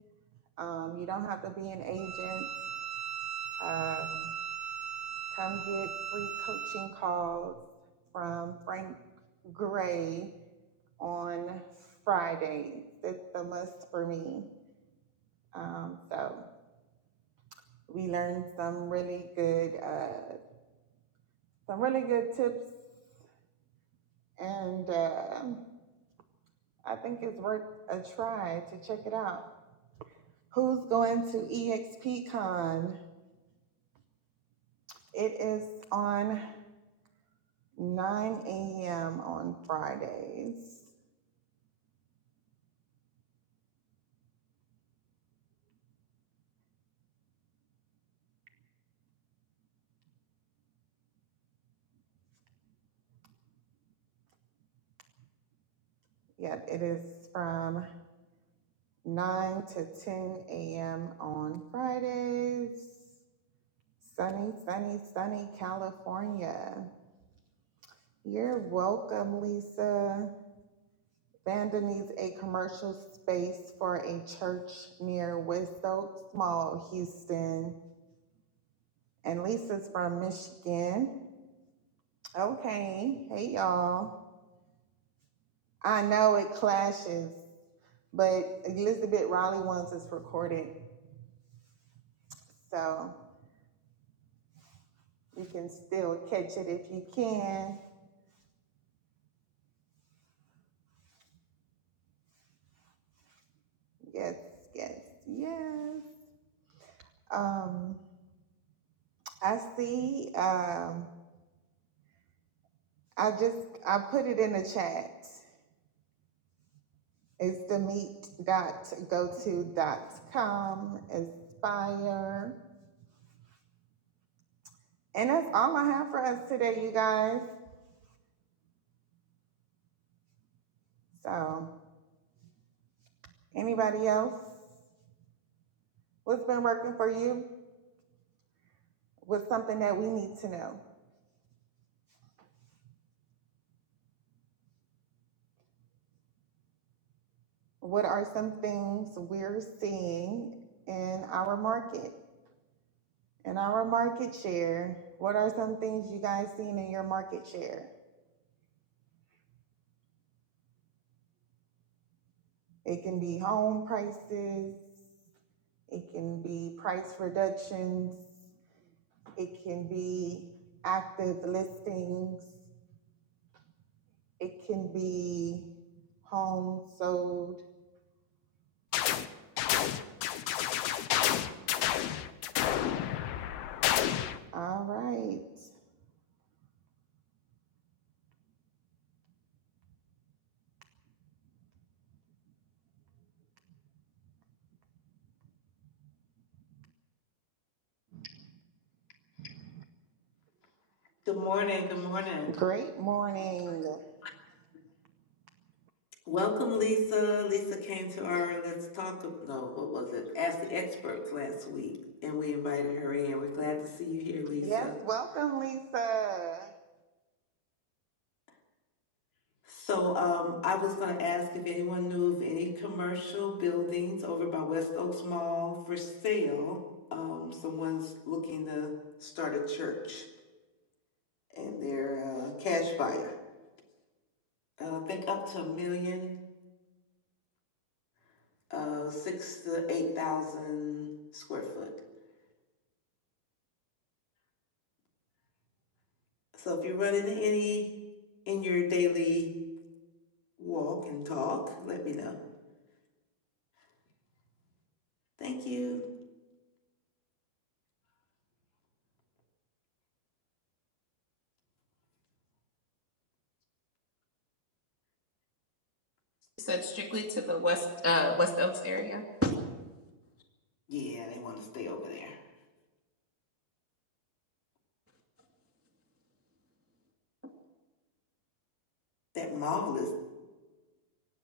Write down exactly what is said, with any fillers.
Um, you don't have to be an agent. Um, come get free coaching calls from Frank Gray on Friday. It's the must for me. Um, so we learned some really good, uh, some really good tips, and uh, I think it's worth a try to check it out. Who's going to E X P Con? It is on nine a.m. on Fridays. Yep, it is from nine to ten a.m. on Fridays. Sunny, sunny, sunny California. You're welcome, Lisa. Vanda needs a commercial space for a church near West Oaks Mall, Houston. And Lisa's from Michigan. Okay, hey y'all. I know it clashes, but Elizabeth Raleigh wants us recorded. So you can still catch it if you can. Yes, yes, yes. Um, I see, um, I just, I put it in the chat. It's the meet dot go to dot com, Aspire. And that's all I have for us today, you guys. So, anybody else? What's been working for you? What's something that we need to know? What are some things we're seeing in our market? In our market share, what are some things you guys seen in your market share? It can be home prices, it can be price reductions, it can be active listings, it can be homes sold. All right. Good morning, good morning. Great morning. Welcome, Lisa. Lisa came to our Let's Talk, no, what was it? Ask the Experts last week, and we invited her in. We're glad to see you here, Lisa. Yes, welcome, Lisa. So um, I was going to ask if anyone knew of any commercial buildings over by West Oaks Mall for sale. Um, someone's looking to start a church, and they're a cash buyer. Uh, I think up to a million, uh, six to eight thousand square foot. So if you run into any in your daily walk and talk, let me know. Thank you. You said strictly to the West uh, West Oaks area? Yeah, they want to stay over there. That mall is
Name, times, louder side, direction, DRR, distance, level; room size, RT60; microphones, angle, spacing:
voice 1, 0.6-2.5 3.6-4.3 5.3-7.6 8.1-9.0 9.4-10.3 11.0-14.4 15.5-16.4 17.9-20.4 21.7-22.6 24.4-25.6 26.8-29.5 30.5-33.0 35.1-36.6 37.8-40.5 56.4-57.1 57.3-57.9 59.0-62.9 64.2-66.9 68.2-70.3 71.5-77.8 79.2-81.2 82.3-84.1 85.8-87.3 88.1-90.7 92.7-93.1 95.4-97.8 104.0-104.4 104.7-106.0 106.8-106.9 107.3-108.0 109.2-111.1 113.2-115.4 117.4-118.1 118.4-121.3 121.6-122.6 125.1-127.5 131.2-131.7 133.5-134.4 136.3-137.5 139.3-140.8 147.8-150.5 150.9-152.2 153.4-157.9 162.8-164.8 165.9-168.1 169.3-170.5 170.8-172.4 174.4-175.6 176.3-177.6 184.5-185.7 198.1-198.3 199.4-199.8 202.5-204.1 214.6-216.7, right 8 dB, 80° right, 9 dB, 1.6 m, -32 dB
Bowed string instrument, 2.0-6.9, right 8 dB, 60° right, 3.8 m, -38 dB
sound 1, 178.9-179.3 179.6-184.4, left 11 dB, 80° left, 2.9 m, -30 dB
voice 2, 201.3-202.5 203.9-204.0 204.2-204.3 206.3-214.9 219.7-226.8 227.1-229.0 229.2-230.3 231.5-233.4 234.8-236.4 238.7-241.9 246.5-247.9 248.5-249.5 250.6-252.4 255.4-256.0 270.9-272.4 279.4-280.2, left 4 dB, 55° left, 2 dB, 4.4 m, -32 dB
voice 3, 266.6-269.5, left 1 dB, 5° right, 2 dB, 1.1 m, -29 dB
24.0 x 17.5 x 6.4 m, 1.2 s
omnidirectional pair, 4.5 m